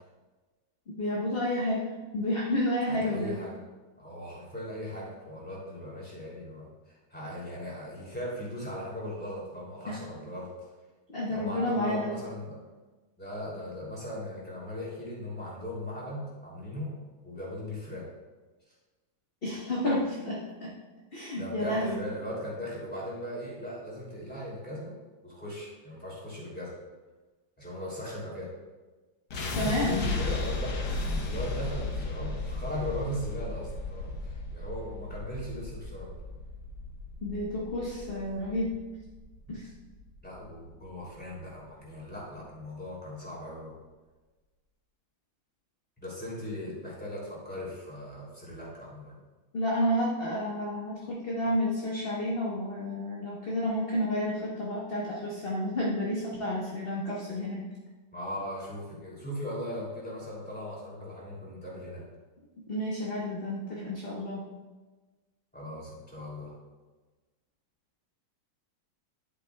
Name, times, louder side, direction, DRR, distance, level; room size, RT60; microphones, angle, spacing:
voice 1, 0.9-3.4 9.9-10.0 11.1-12.1 19.4-20.7 21.1-22.0 29.5-30.1 37.2-38.7 39.5-39.7 49.5-57.6 62.7-64.4, left 1 dB, 35° left, -5 dB, 1.2 m, -30 dB
voice 2, 2.9-3.6 4.0-10.7 11.3-12.6 13.2-16.9 17.2-18.1 21.4-24.9 25.2-26.7 27.6-28.5 29.3-36.1 40.2-43.7 46.0-49.2 58.1-62.0 65.5-66.5, left 1 dB, 5° left, -5 dB, 2.8 m, -38 dB
sound 1, 29.3-41.3, left 3 dB, 60° left, 1.6 m, -35 dB
11.0 x 8.5 x 2.3 m, 1.3 s
omnidirectional pair, 2.2 m